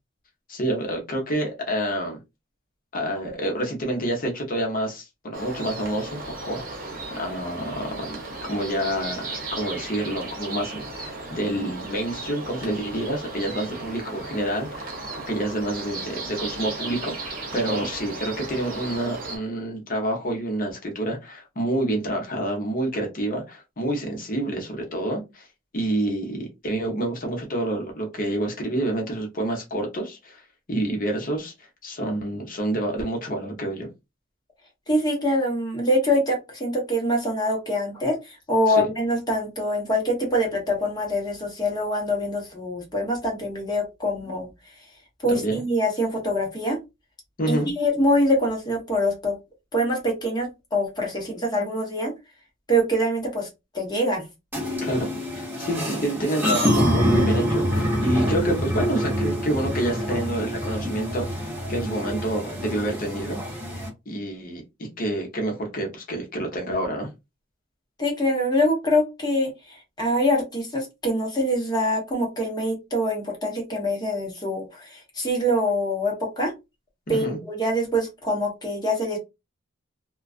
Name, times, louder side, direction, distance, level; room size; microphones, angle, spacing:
voice 1, 0.5-2.2 2.9-14.9 15.3-25.5 25.7-30.4 30.7-31.5 31.8-33.9 38.7-38.9 44.2-44.3 45.3-45.6 47.4-47.7 54.8-63.4 63.7-63.8 64.1-67.1 77.1-77.4, right 1 dB, 45° left, 0.8 m, -28 dB
sound 1, 5.3-19.4, right 3 dB, 45° right, 0.8 m, -35 dB
voice 2, 34.9-44.5 45.2-46.8 47.5-49.4 49.7-52.1 52.7-53.5 53.7-54.2 68.0-69.5 70.0-76.5 77.1-79.2, equal, 20° left, 0.9 m, -24 dB
sound 2, 54.5-63.9, equal, 10° right, 0.8 m, -26 dB
2.3 x 2.2 x 2.4 m
head